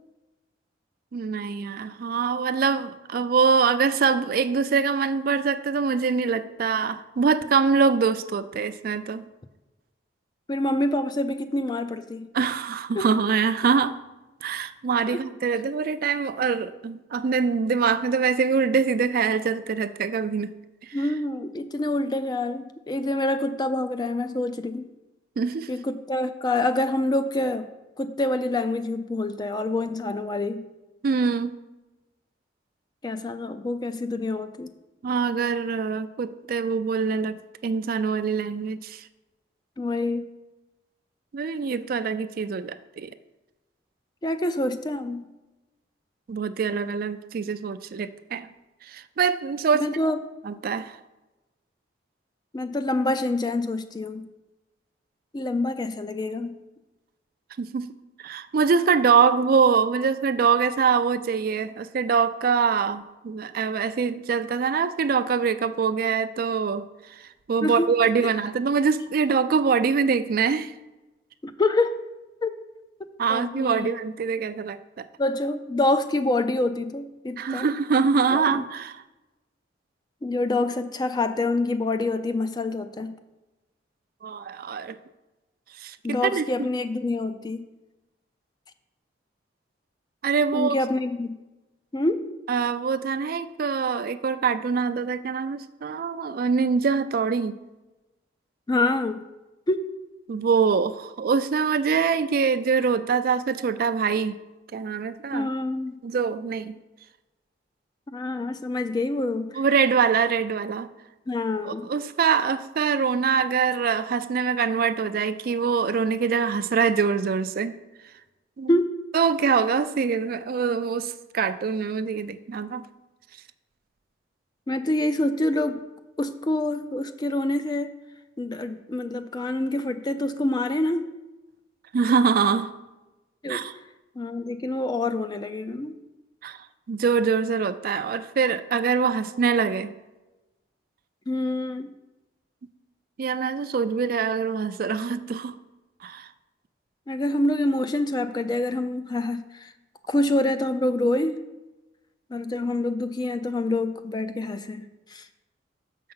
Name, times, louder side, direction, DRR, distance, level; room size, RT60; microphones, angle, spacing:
voice 1, 1.1-9.2 12.3-14.0 14.4-20.5 25.4-25.7 31.0-31.6 35.0-37.4 37.6-39.0 41.3-43.1 46.3-48.5 48.9-49.8 50.5-51.0 57.6-57.9 58.2-70.7 73.2-75.1 77.4-79.0 84.2-85.0 85.8-86.0 86.2-86.4 90.2-90.8 92.5-97.5 100.3-104.4 104.7-105.5 106.0-106.8 109.6-110.9 111.6-117.8 118.6-118.7 119.1-122.8 131.9-132.7 133.5-133.7 136.4-136.6 136.9-139.9 143.2-145.6 146.0-146.3, right 5 dB, 55° right, 12 dB, 0.4 m, -24 dB
voice 2, 10.5-12.3 12.9-13.1 15.1-15.2 20.9-24.9 25.7-27.7 28.0-30.7 33.0-34.7 39.8-40.3 44.2-45.2 49.7-50.2 52.5-54.3 55.3-56.6 67.6-67.9 71.4-72.0 72.4-72.5 73.0-73.9 75.2-77.7 78.3-78.6 80.2-83.2 86.0-87.7 90.5-91.4 91.9-92.3 98.7-99.2 99.7-99.9 105.3-105.9 108.1-109.6 111.3-111.9 118.7-119.0 124.7-125.8 126.2-128.0 128.4-131.1 133.4-133.7 134.2-135.9 141.3-141.9 147.1-149.7 150.1-151.4 152.3-154.8 155.1-155.3, left 2 dB, 25° left, 10 dB, 0.4 m, -26 dB
6.7 x 5.4 x 5.6 m, 1.1 s
head